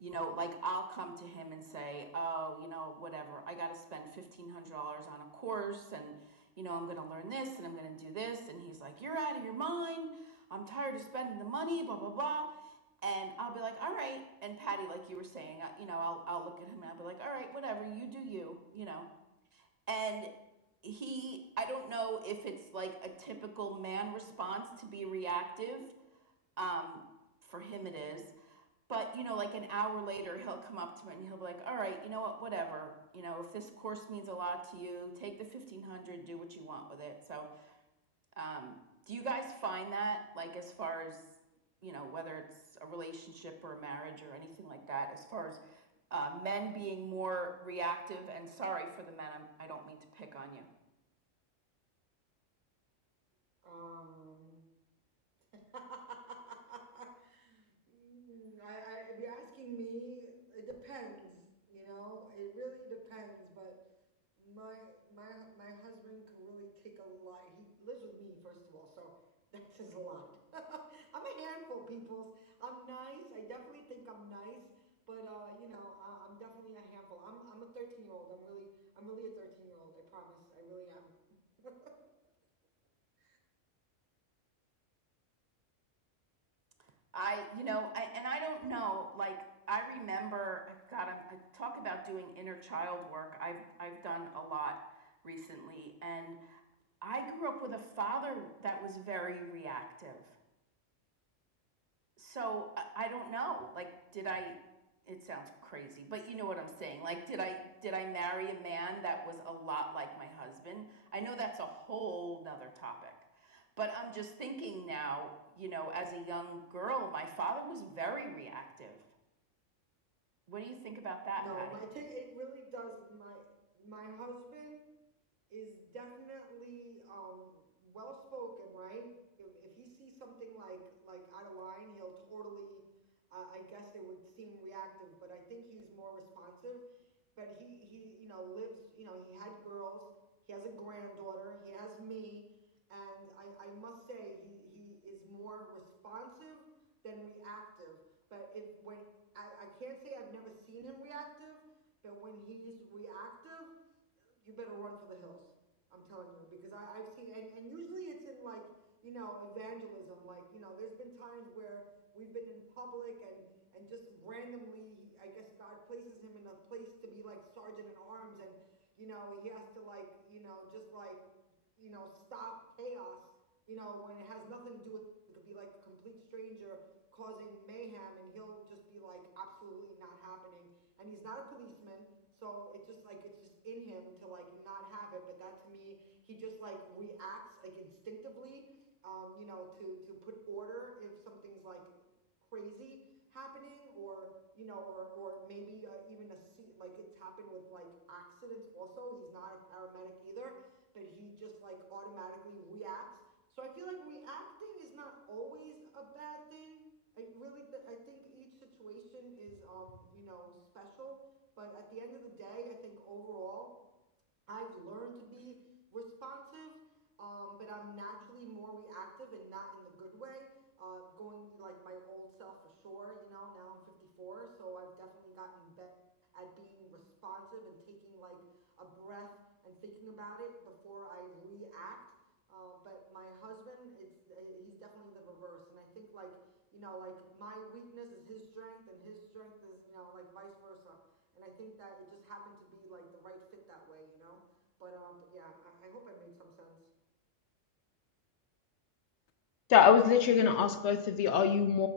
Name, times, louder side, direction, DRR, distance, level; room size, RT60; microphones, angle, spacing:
voice 1, 0.0-19.1 19.5-20.3 20.8-25.8 26.6-27.0 27.5-28.6 28.9-37.8 38.4-38.8 39.1-41.2 41.8-42.4 42.8-45.8 46.1-50.7 87.1-89.4 89.7-96.6 97.0-100.3 102.2-104.5 105.1-113.1 113.4-115.3 115.6-119.0 120.5-121.7, right 4 dB, 50° right, 5 dB, 0.5 m, -40 dB
voice 2, 53.6-54.7 55.5-63.8 64.4-69.1 69.5-74.6 75.1-78.7 78.9-81.1 81.6-81.9 83.2-83.4 121.4-123.5 123.7-124.8 125.5-129.1 129.4-132.8 133.3-136.8 137.4-140.1 140.5-142.4 142.9-146.7 147.0-148.0 148.3-149.0 149.3-151.6 152.0-153.7 154.2-155.4 155.9-158.7 159.0-161.8 162.1-163.5 163.7-168.6 169.0-171.2 171.8-173.3 173.7-176.8 177.1-180.7 181.0-182.1 182.4-188.6 189.0-191.8 192.5-193.0 193.3-203.1 203.5-206.9 207.1-211.2 211.6-213.7 214.5-215.6 215.9-216.8 217.2-220.5 220.8-225.9 226.3-229.3 229.6-232.0 232.5-236.3 236.7-241.0 241.3-244.4 244.8-246.8, right 4 dB, 80° right, 3 dB, 1.3 m, -49 dB
voice 3, 249.7-251.9, left 8 dB, 65° left, 9 dB, 0.9 m, -24 dB
12.0 x 5.5 x 2.5 m, 0.97 s
omnidirectional pair, 1.3 m